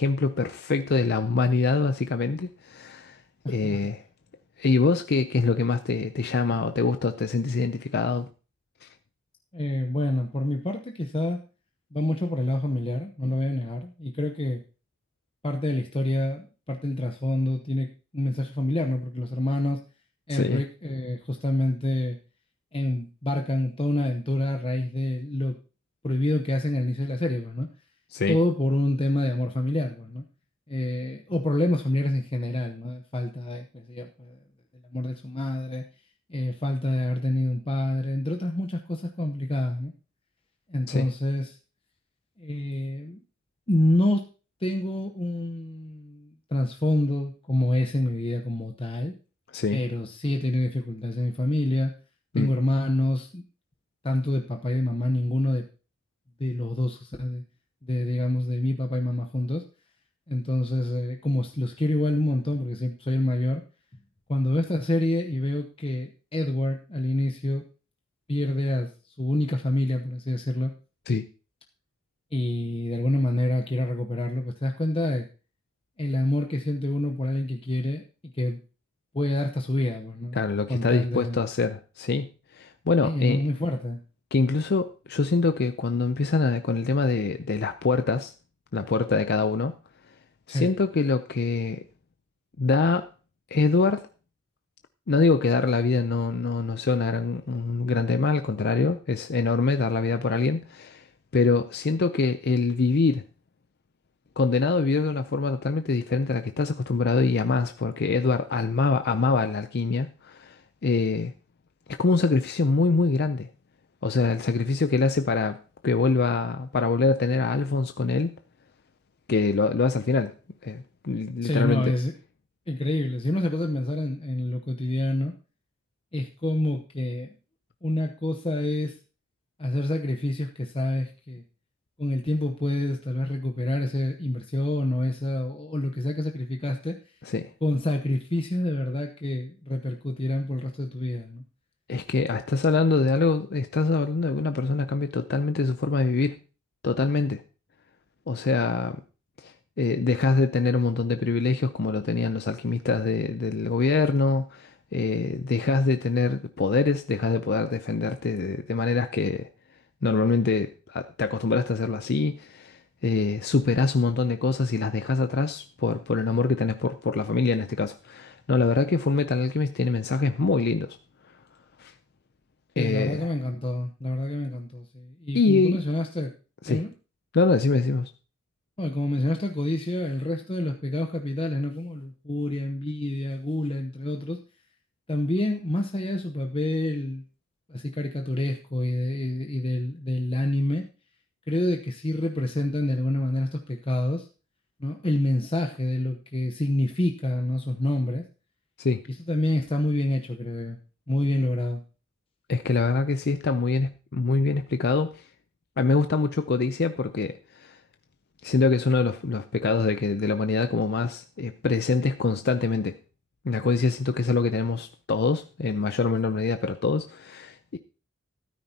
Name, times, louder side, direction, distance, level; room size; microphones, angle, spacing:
voice 1, 0.0-3.2 3.5-4.0 4.6-8.3 8.8-8.9 13.2-13.3 20.3-20.6 28.1-28.4 40.9-41.1 49.5-49.8 52.3-52.5 71.1-71.3 80.3-83.4 84.3-88.3 88.7-89.7 90.5-91.8 92.6-93.1 93.5-94.1 95.1-101.0 101.3-103.2 104.4-111.3 111.9-113.5 114.0-115.6 115.8-118.3 119.3-120.3 120.6-121.9 137.2-137.5 141.9-146.4 146.8-147.4 148.3-149.0 149.4-159.5 160.0-171.0 171.8-171.9 172.8-173.3 175.3-175.8 176.6-176.8 177.3-178.1 198.8-199.0 202.5-205.2 205.8-207.8 208.4-213.0 213.4-217.8, left 4 dB, 50° left, 0.5 m, -24 dB
voice 2, 3.4-3.8 9.5-11.4 11.9-14.6 15.4-17.9 18.1-19.8 20.3-22.2 22.7-25.6 26.0-27.7 28.3-30.2 30.7-34.4 34.9-35.8 36.3-39.9 40.7-41.6 42.4-43.2 43.7-44.3 44.6-49.1 49.7-51.9 52.3-53.4 54.0-55.7 56.4-57.4 57.8-59.6 60.3-63.6 64.3-67.6 68.3-68.9 69.2-70.7 72.3-75.3 76.0-78.0 78.4-78.6 79.1-80.4 80.7-81.4 83.0-84.0 90.5-90.7 121.4-122.1 122.7-125.3 126.1-127.3 127.8-129.0 129.6-131.4 132.0-137.0 137.6-141.4 172.8-176.3 176.7-176.9 178.8-184.4 185.1-187.2 187.7-190.9 191.5-194.3 194.8-198.2 199.3-200.8 201.1-201.8, left 1 dB, 25° left, 0.8 m, -27 dB
13.5 x 12.5 x 2.8 m
head